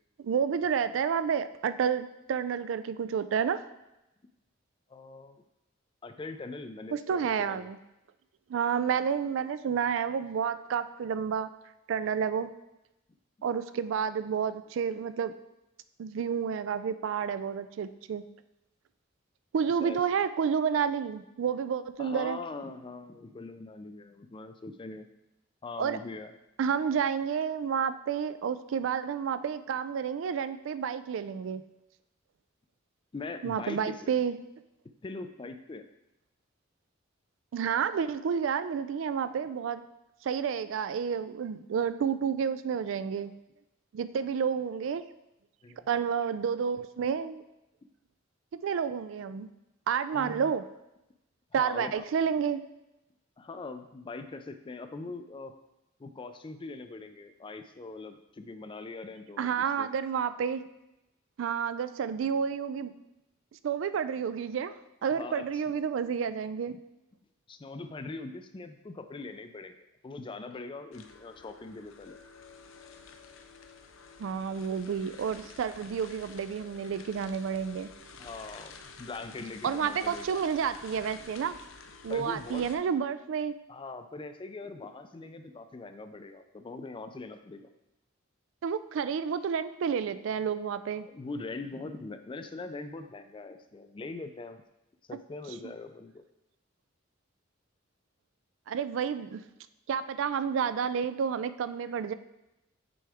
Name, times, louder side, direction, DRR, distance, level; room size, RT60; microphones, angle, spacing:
voice 1, 0.2-3.6 6.9-7.8 8.5-11.5 11.9-12.5 13.4-15.3 16.0-18.2 19.5-22.4 25.8-26.0 26.6-31.6 33.4-34.3 37.5-39.8 40.2-43.3 43.9-45.0 45.9-47.4 48.6-49.5 49.9-50.6 51.5-52.6 59.4-60.6 61.4-62.9 63.6-64.7 65.0-66.8 74.2-77.9 79.6-81.6 82.0-83.5 88.6-91.1 98.7-99.4 99.9-102.1, right 7 dB, 70° right, 13 dB, 0.3 m, -30 dB
voice 2, 4.9-5.4 6.0-7.7 19.8-20.0 22.0-25.1 25.6-26.3 33.1-34.1 35.0-35.9 45.6-45.9 47.8-47.9 50.1-50.5 51.5-52.0 53.4-55.5 56.0-59.9 65.1-65.8 67.5-72.2 78.1-80.4 82.1-82.7 83.7-87.7 91.0-94.6 95.1-96.2, left 3 dB, 25° left, 9 dB, 0.4 m, -42 dB
Field Recording chimes tarp wind, 70.9-82.8, left 4 dB, 75° left, 0.5 m, -50 dB
6.1 x 4.7 x 3.4 m, 0.90 s
head